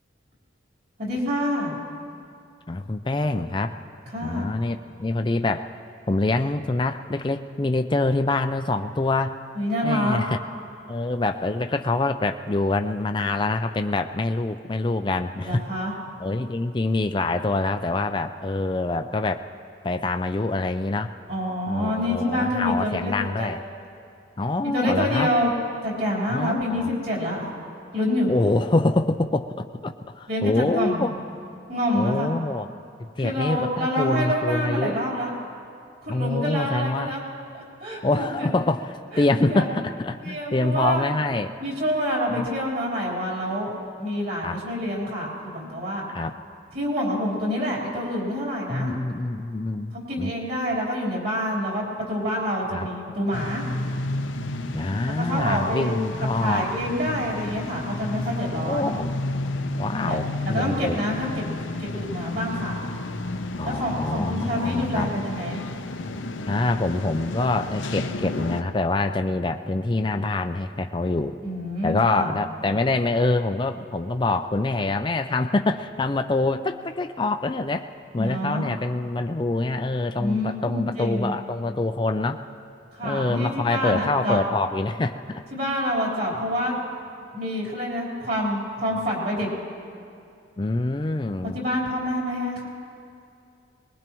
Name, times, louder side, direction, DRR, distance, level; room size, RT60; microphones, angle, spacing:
voice 1, 1.0-1.8 4.1-4.5 9.5-10.3 15.4-15.9 21.3-23.5 24.7-25.5 25.8-27.5 27.9-28.3 30.3-31.1 31.7-32.3 33.2-35.3 36.0-37.2 37.5-38.5 39.1-39.7 40.2-41.1 41.6-46.1 46.7-48.9 49.9-53.7 55.2-56.0 56.4-58.9 60.1-61.5 61.8-62.8 63.6-65.6 71.4-72.4 78.2-78.6 80.2-81.3 82.9-84.4 85.5-86.8 87.3-89.5 91.5-92.7, equal, 50° right, -4 dB, 3.9 m, -27 dB
voice 2, 2.7-3.8 4.2-5.7 6.1-9.3 9.8-10.4 10.9-15.6 16.2-19.4 19.8-21.1 21.7-23.6 24.4-25.3 26.3-26.9 28.3-31.1 31.9-32.7 33.0-35.0 36.1-37.1 38.0-41.5 42.4-42.5 44.4-44.6 46.1-46.3 48.7-50.3 52.7-52.9 54.7-56.7 58.6-59.1 59.8-61.0 63.6-65.1 66.5-71.4 71.8-77.9 78.1-82.4 83.0-85.4 90.6-91.6, left 2 dB, 25° left, 7 dB, 0.4 m, -25 dB
sound 1, 53.3-68.6, left 2 dB, 85° left, 0.7 m, -31 dB
23.0 x 20.5 x 3.0 m, 2.5 s
head